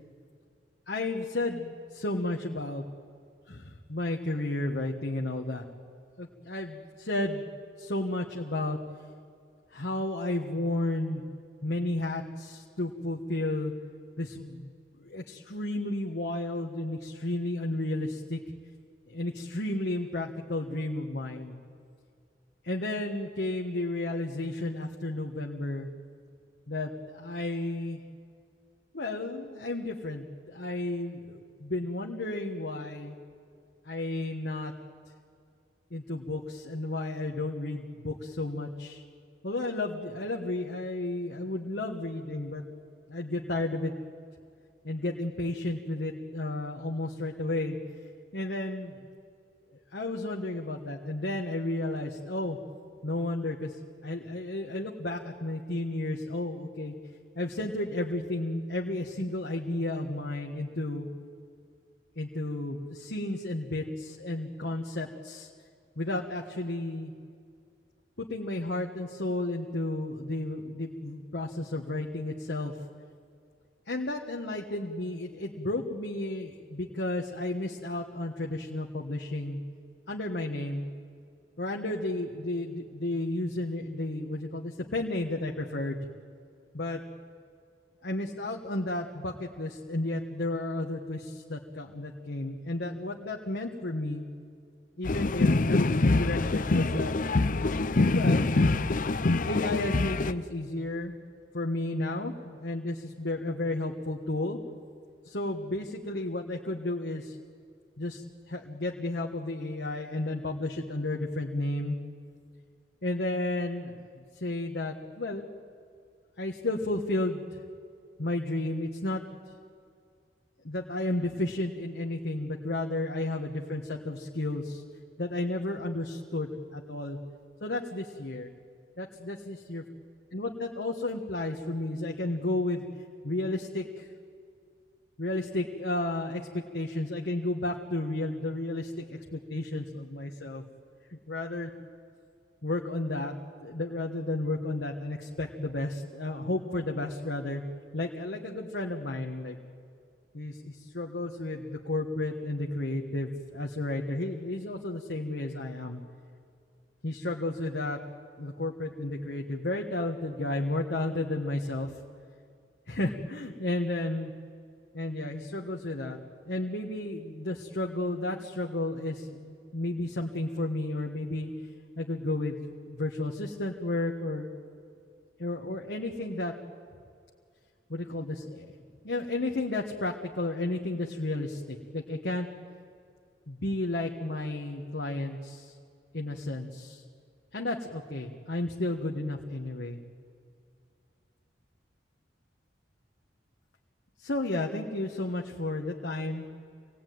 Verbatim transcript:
I've said so much about my career, writing, and all that. I've said so much about how I've worn many hats to fulfill this extremely wild and extremely unrealistic and extremely impractical dream of mine. And then came the realization after November that I, well, I'm different. I've been wondering why I'm not into books and why I don't read books so much. Although I love, I love read, I, I would love reading, but I'd get tired of it and get impatient with it uh, almost right away. And then I was wondering about that, and then I realized, oh, no wonder, because I, I I look back at my teen years. Oh, okay, I've centered everything, every single idea of mine into into scenes and bits and concepts without actually putting my heart and soul into the the process of writing itself. And that enlightened me. It, it broke me because I missed out on traditional publishing under my name, or under the the the, the user the what do you call this the pen name that I preferred. But I missed out on that bucket list, and yet there are other twists that got, that came, and that what that meant for me, even if the director was that, well, A I has made things easier for me now, and this is a very helpful tool. So basically, what I could do is just get the help of the A I and then publish it under a different name, and then say that, well, I still fulfilled my dream. It's not that I am deficient in anything, but rather I have a different set of skills that I never understood at all. So that's this year. That's that's this year. And what that also implies for me is I can go with realistic realistic uh, expectations. I can go back to real the realistic expectations of myself, rather work on that, that rather than work on that and expect the best, uh, hope for the best rather. Like like a good friend of mine, like he's, he struggles with the corporate and the creative as a writer. He, he's also the same way as I am. He struggles with that, the corporate and the creative. Very talented guy, more talented than myself. and then, and yeah, he struggles with that. And maybe the struggle, that struggle is maybe something for me, or maybe I could go with virtual assistant work, or or, or anything that, what do you call this? You know, anything that's practical or anything that's realistic. Like I can't be like my clients in a sense, and that's okay. I'm still good enough anyway. So yeah, thank you so much for the time.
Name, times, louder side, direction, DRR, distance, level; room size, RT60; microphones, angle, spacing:
voice 1, 0.9-2.8 3.5-5.6 6.2-7.4 7.8-8.8 9.7-11.2 11.6-13.7 14.2-18.4 19.1-21.6 22.6-25.9 26.7-28.0 28.9-33.2 33.8-34.7 35.9-39.0 39.4-42.6 43.1-43.9 44.8-47.8 48.3-49.0 49.7-52.6 53.0-56.9 57.3-61.1 62.2-65.5 66.0-67.1 68.2-72.8 73.9-79.6 80.1-80.9 81.6-86.1 86.7-87.0 88.0-94.2 95.0-97.1 98.1-99.0 99.4-101.1 101.5-104.6 105.2-107.4 108.0-112.0 113.0-115.5 116.4-117.6 118.2-119.2 120.6-124.8 125.2-127.2 127.6-128.5 129.0-129.8 130.3-134.1 135.2-140.6 141.1-141.7 142.6-143.4 143.6-147.6 147.9-149.6 150.3-156.0 157.0-158.0 158.4-161.9 162.9-164.3 164.9-166.2 166.4-171.5 172.0-174.5 175.4-176.5 177.9-178.7 179.0-182.5 183.5-185.7 186.1-187.0 187.5-190.0 194.2-196.5, left 2 dB, 65° left, 0 dB, 1.4 m, -32 dB
sound 1, 95.0-100.3, left 2 dB, 50° left, 0.7 m, -25 dB
26.0 x 18.0 x 9.4 m, 2.3 s
head